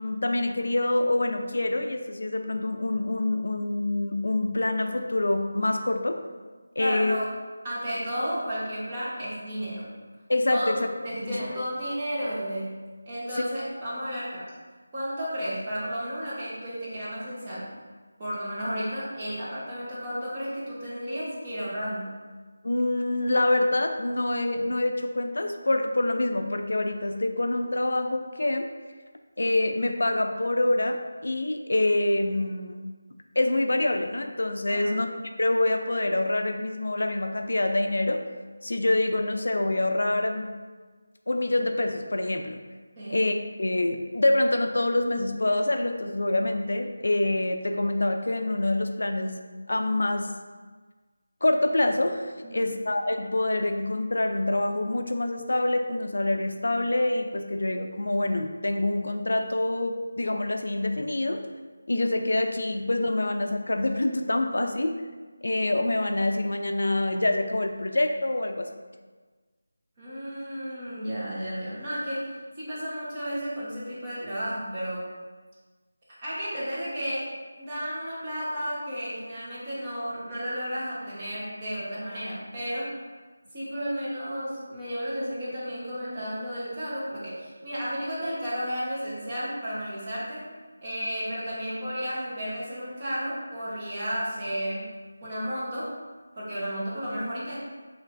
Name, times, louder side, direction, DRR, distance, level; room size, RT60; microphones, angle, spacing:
voice 1, 0.0-6.2 6.8-7.2 10.3-10.9 11.1-11.4 22.6-28.7 29.4-32.8 33.4-35.1 35.4-38.2 38.6-40.5 41.3-42.6 43.1-49.3 49.7-50.3 51.4-61.5 61.9-64.9 65.4-68.7, left 2 dB, 70° left, 5 dB, 0.4 m, -26 dB
voice 2, 6.8-7.3 7.6-9.9 10.5-10.7 11.0-12.8 13.1-14.5 14.9-17.7 18.2-22.2 34.7-34.9 43.0-43.2 52.4-52.7 70.0-72.3 72.6-75.1 76.2-77.3 77.6-82.9 83.5-90.5 90.8-94.9 95.2-95.9 96.3-97.6, equal, 20° right, -9 dB, 1.0 m, -33 dB
5.3 x 3.1 x 2.5 m, 1.4 s
figure-of-eight pair, 175°, 0 cm